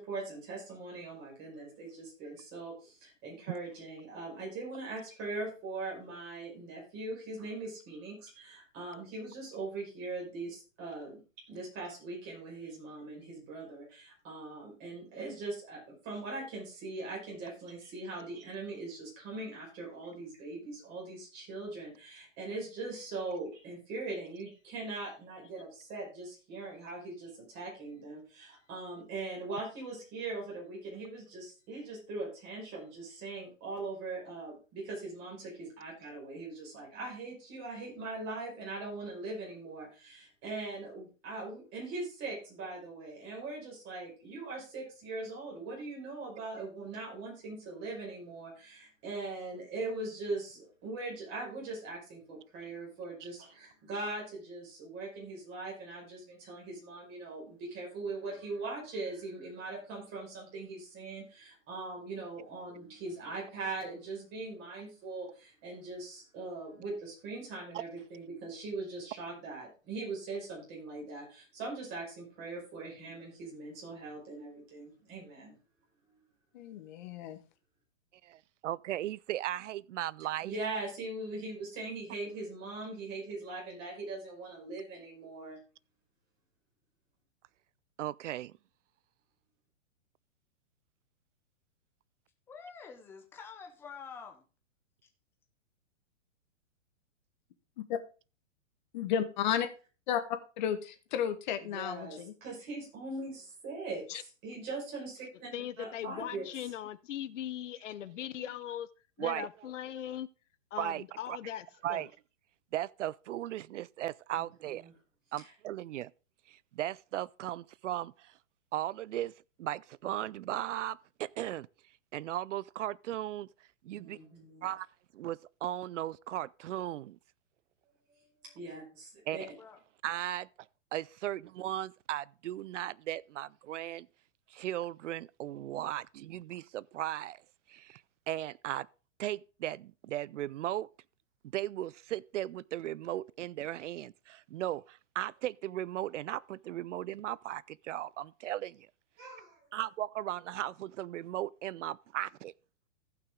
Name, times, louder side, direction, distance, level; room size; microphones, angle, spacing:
voice 1, 0.0-11.2 11.5-75.6 80.4-85.6 101.6-106.4 114.3-114.9 115.4-115.5 123.9-124.7 128.6-128.8 129.3-129.5 149.2-149.6, right 3 dB, 25° right, 5.3 m, -41 dB
voice 2, 76.5-77.4 97.9-98.0 98.9-99.7 100.1-100.2 100.6-102.3, left 9 dB, 35° left, 1.2 m, -32 dB
voice 3, 78.2-80.5 88.0-88.5 109.2-109.5 110.8-111.0 111.3-111.4 111.8-112.1 112.7-114.8 115.3-116.1 116.5-118.1 118.7-119.3 119.6-121.7 122.1-123.5 123.9-124.2 124.6-124.9 125.1-127.2 129.3-129.4 130.0-130.4 130.9-134.1 134.5-137.4 137.7-138.0 138.3-138.9 139.2-140.9 141.5-148.9 149.7-152.5, right 13 dB, 70° right, 0.5 m, -36 dB
voice 4, 92.5-94.4 95.0-95.1 129.6-129.8, left 6 dB, 5° left, 0.6 m, -48 dB
voice 5, 105.5-108.9 109.2-110.3 110.7-112.1, left 11 dB, 65° left, 0.9 m, -40 dB
15.0 x 5.9 x 3.7 m
hypercardioid pair, 160°, 39 cm